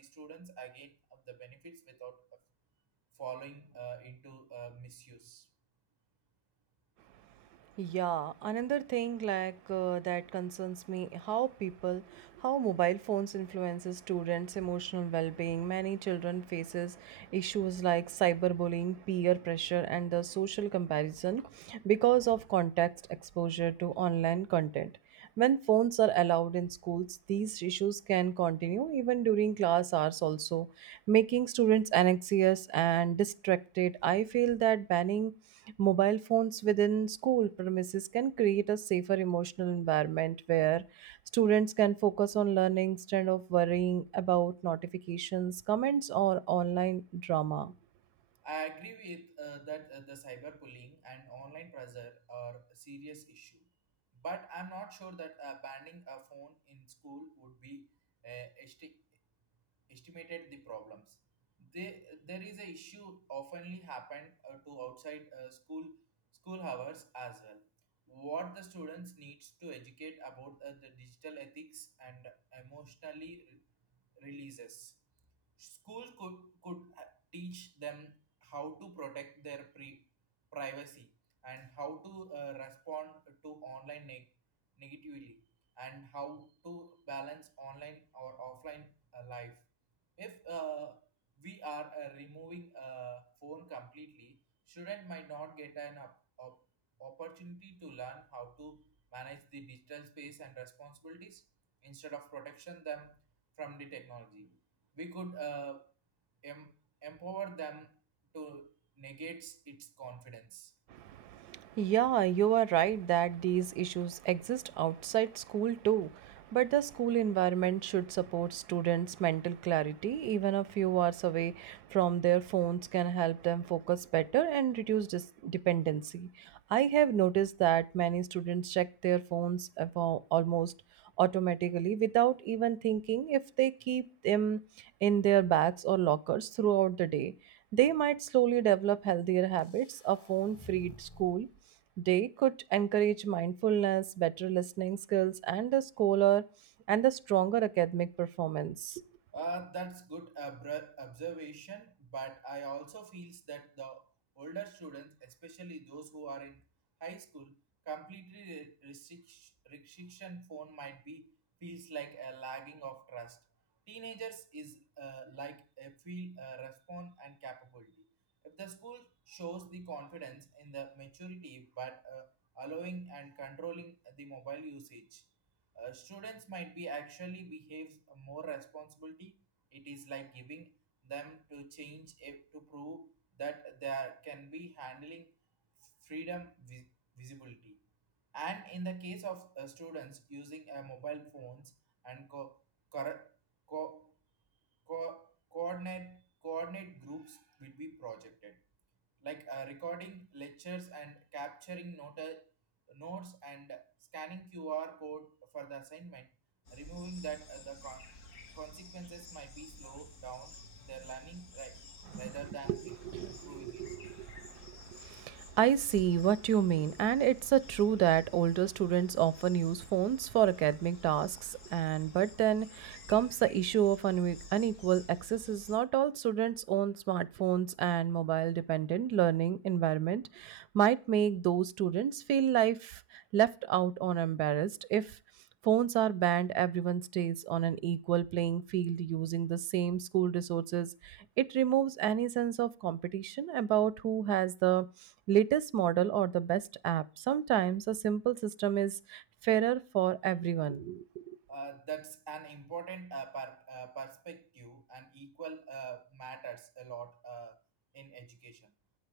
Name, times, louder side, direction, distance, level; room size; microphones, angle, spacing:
voice 1, 0.0-2.3 3.2-5.5 48.4-53.6 54.1-57.8 58.2-58.9 59.9-61.2 61.6-66.0 66.4-67.6 68.1-73.6 74.2-74.9 75.6-80.0 80.5-81.1 81.4-84.3 84.8-85.4 85.8-89.6 90.2-91.0 91.4-94.4 94.7-96.6 97.0-101.4 101.8-103.2 103.6-104.6 104.9-105.9 106.4-106.7 107.0-108.0 108.3-110.7 149.3-156.6 157.0-157.5 157.9-161.3 161.6-163.4 163.9-167.9 168.4-175.2 175.7-179.3 179.7-180.7 181.0-183.1 183.4-185.3 186.0-186.9 187.2-187.8 188.3-191.7 192.0-192.6 192.9-193.3 193.7-194.1 194.9-198.6 199.2-202.5 202.9-203.8 204.1-206.3 206.7-208.1 208.5-211.8 212.2-213.0 213.3-213.8 251.5-257.6 257.9-258.7, right 6 dB, 35° right, 0.4 m, -44 dB
voice 2, 7.8-22.9 23.2-35.3 35.8-44.8 45.1-47.7 110.9-130.7 131.2-137.3 137.7-141.5 142.0-146.4 146.9-149.0 212.7-212.8 213.0-235.1 235.6-244.9 245.3-251.4, right 12 dB, 80° right, 1.1 m, -30 dB
sound 1, 139.6-141.5, left 1 dB, 30° left, 0.8 m, -53 dB
birds and oscillating generator, 206.7-225.8, left 1 dB, 65° left, 1.9 m, -52 dB
10.5 x 8.4 x 3.3 m
omnidirectional pair, 1.7 m